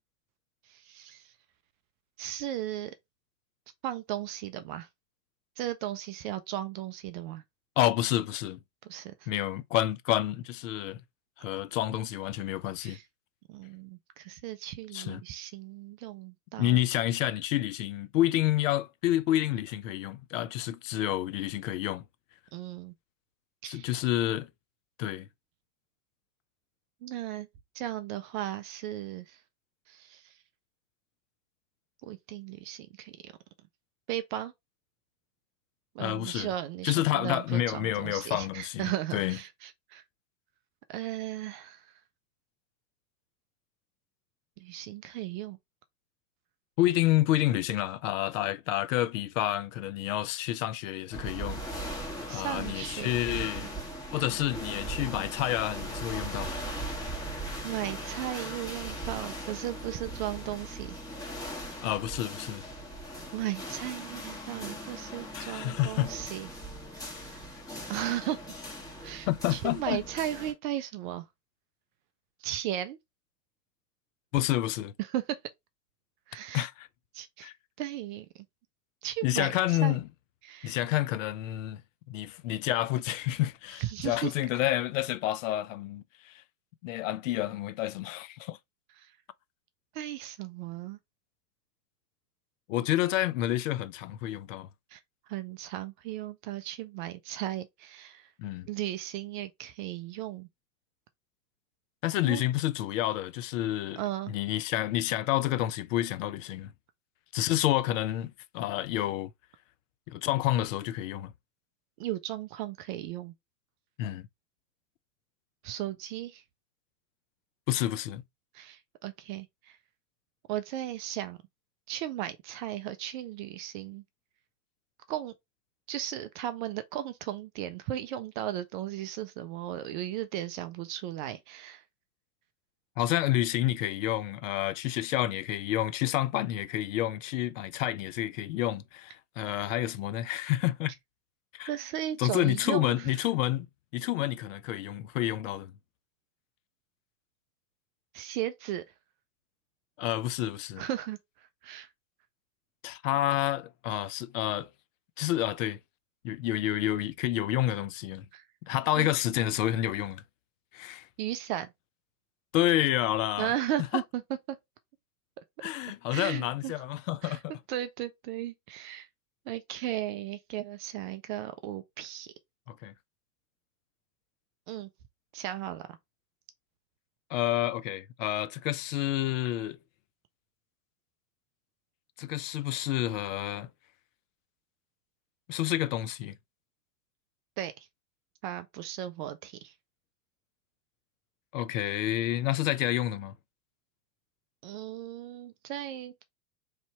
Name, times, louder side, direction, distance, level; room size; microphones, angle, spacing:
voice 1, 0.7-1.3 2.2-2.9 3.8-4.9 5.6-7.4 8.8-9.3 12.8-13.0 13.5-16.8 22.5-22.9 23.6-23.9 27.0-27.5 27.7-29.4 29.9-30.3 32.0-33.3 34.1-34.5 35.9-40.0 40.9-41.9 44.6-45.6 52.3-53.1 53.4-53.5 57.6-61.0 63.3-66.5 66.9-67.5 67.9-68.4 68.9-71.2 72.4-73.0 75.0-75.4 76.3-76.7 77.1-77.5 77.8-78.4 79.0-80.0 80.4-80.8 83.8-84.3 89.0-89.1 89.9-91.0 94.9-95.0 95.3-98.3 98.7-100.5 102.2-102.4 104.0-104.3 112.0-113.3 115.6-116.4 118.5-119.8 120.5-121.4 121.9-124.0 125.1-125.3 125.9-131.8 141.7-143.2 148.1-148.8 150.8-151.9 158.3-158.4 159.0-159.1 161.2-161.7 163.4-164.2 164.5-164.6 166.1-166.7 167.2-167.4 167.7-169.1 169.5-172.3 174.7-174.9 175.3-176.0 187.6-187.9 188.4-189.7 194.6-196.2, right 13 dB, 35° right, 0.4 m, -36 dB
voice 2, 7.8-8.6 9.3-11.0 11.4-13.0 14.9-15.2 16.6-22.0 23.7-24.5 25.0-25.3 36.0-36.5 36.8-39.4 46.8-51.6 52.3-53.7 54.1-56.5 61.8-62.6 65.3-66.1 69.3-70.0 74.3-74.9 76.5-76.9 77.4-77.5 79.2-80.1 80.6-81.8 82.1-86.4 86.8-88.6 92.7-94.7 98.4-98.7 102.0-104.0 104.3-106.7 107.3-109.3 110.1-111.3 114.0-114.2 117.7-118.2 133.0-141.0 141.5-141.7 142.2-143.7 143.9-145.7 150.0-150.8 152.8-154.7 155.2-155.8 156.2-158.3 158.7-160.2 160.7-161.1 162.5-163.5 163.9-164.0 165.6-167.5 172.7-172.9 177.3-179.8 182.2-183.7 185.5-186.3 191.5-193.3, left 14 dB, 55° left, 0.6 m, -29 dB
sound 1, 51.1-70.5, right 1 dB, 5° left, 1.3 m, -39 dB
3.2 x 2.7 x 4.1 m
hypercardioid pair, 110°, 47 cm